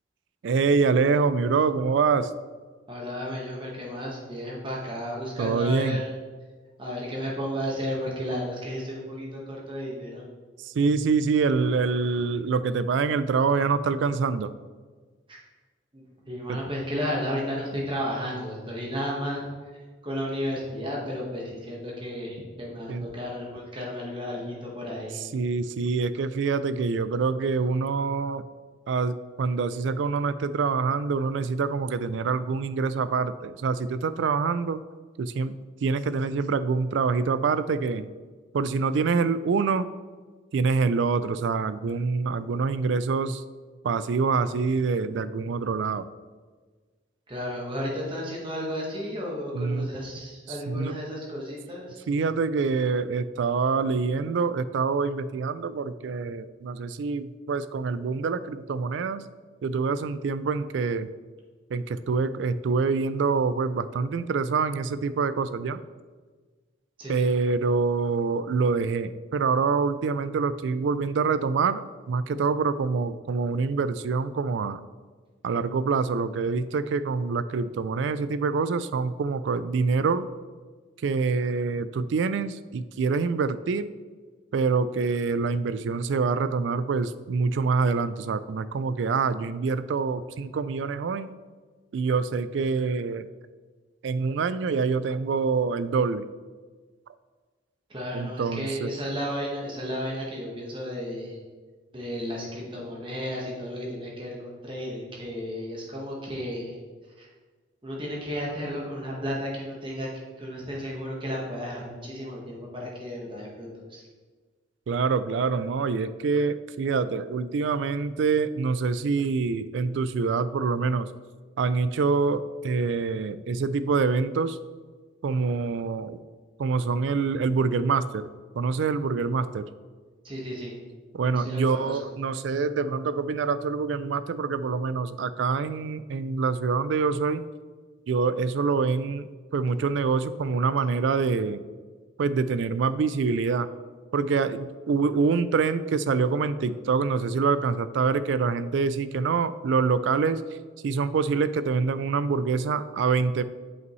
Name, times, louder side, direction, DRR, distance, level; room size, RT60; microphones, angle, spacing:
voice 1, 0.4-2.3 5.4-6.0 10.6-14.5 16.5-16.6 22.9-23.1 25.3-28.4 28.9-34.8 35.2-35.5 35.8-38.1 38.5-39.9 40.5-43.4 43.8-46.1 49.5-49.9 50.5-50.9 52.1-59.2 59.6-61.1 61.7-65.8 67.1-71.8 72.1-74.8 75.4-80.3 81.0-83.9 84.5-91.3 91.9-93.3 94.0-96.3 98.1-98.9 114.9-121.1 121.6-124.6 125.2-126.2 126.6-128.3 128.6-129.6 131.1-137.4 138.1-139.3 139.5-141.6 142.2-143.7 144.1-150.4 150.8-153.4, right 4 dB, 70° right, 14 dB, 0.3 m, -25 dB
voice 2, 2.9-6.1 6.8-10.2 15.3-15.4 15.9-19.5 20.0-25.2 47.3-52.0 67.0-67.3 97.9-101.4 101.9-106.7 107.2-107.3 107.8-110.1 110.4-114.0 130.2-130.8 131.4-132.0, equal, 25° right, -3 dB, 1.4 m, -33 dB
7.9 x 5.3 x 3.1 m, 1.4 s
head